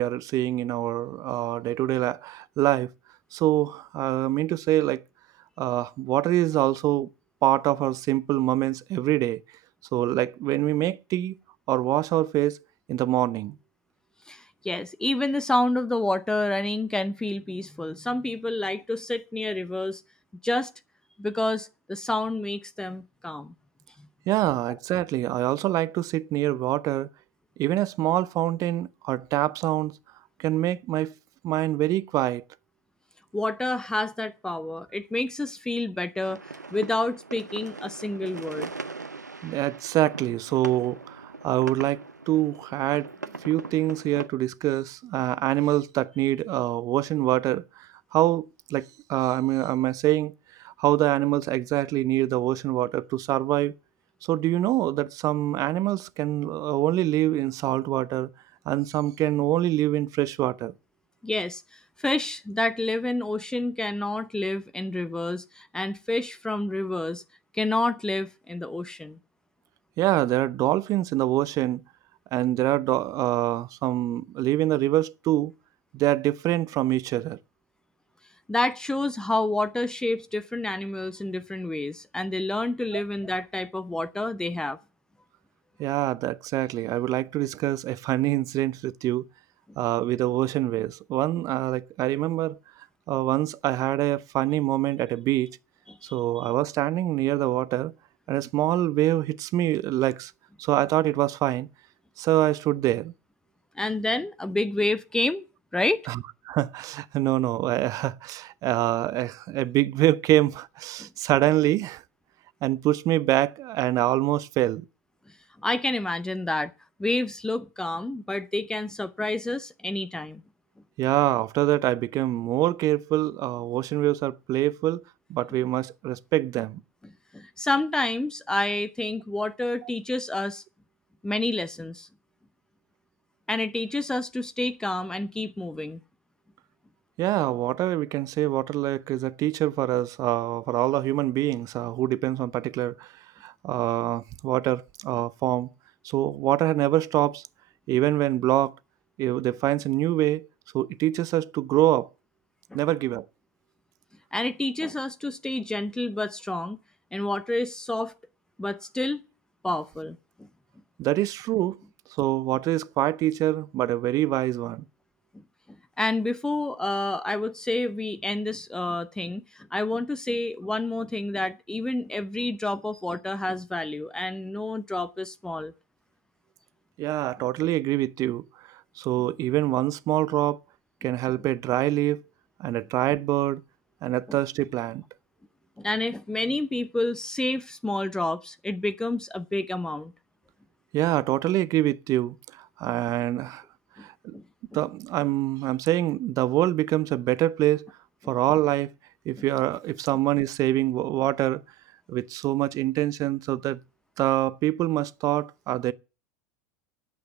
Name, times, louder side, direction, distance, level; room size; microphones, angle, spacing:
voice 1, 0.0-2.9 3.3-5.0 5.6-7.1 7.4-9.4 9.9-11.3 11.7-12.6 12.9-13.6 24.3-27.1 27.6-29.9 30.4-31.1 31.4-32.4 39.4-42.0 42.3-43.1 43.5-50.3 50.6-53.7 54.3-58.3 58.7-60.7 70.0-71.8 72.3-75.5 75.9-77.4 82.9-83.0 85.8-89.2 89.8-92.6 93.1-95.6 96.1-97.9 98.3-100.3 100.6-101.7 102.2-103.1 106.1-106.2 106.5-112.0 112.6-114.8 121.0-125.0 125.3-126.8 137.2-143.1 143.4-145.7 146.0-147.4 147.9-148.7 149.2-150.5 150.7-152.1 152.7-153.3 161.0-161.8 162.2-164.8 177.0-178.4 179.0-180.6 181.0-182.2 182.6-183.6 184.0-185.0 190.9-193.6 194.0-194.4 194.7-197.9 198.3-198.9 199.3-201.6 202.1-203.8 204.2-205.9, right 15 dB, 40° right, 0.6 m, -25 dB
voice 2, 14.3-20.0 20.4-20.7 21.2-23.5 33.3-38.7 61.2-67.2 67.5-69.2 78.5-84.8 95.9-96.5 103.8-105.4 105.7-106.0 111.0-111.1 115.6-116.7 117.0-120.4 127.3-130.6 131.2-132.1 133.5-136.0 152.7-152.8 154.3-156.8 157.1-158.1 158.6-159.2 159.6-160.5 166.0-175.7 185.8-190.1 194.3-194.4, left 2 dB, 10° left, 0.7 m, -29 dB
sound 1, 36.2-44.3, right 4 dB, 90° right, 0.6 m, -39 dB
9.6 x 7.9 x 6.8 m
figure-of-eight pair, 80°, 9 cm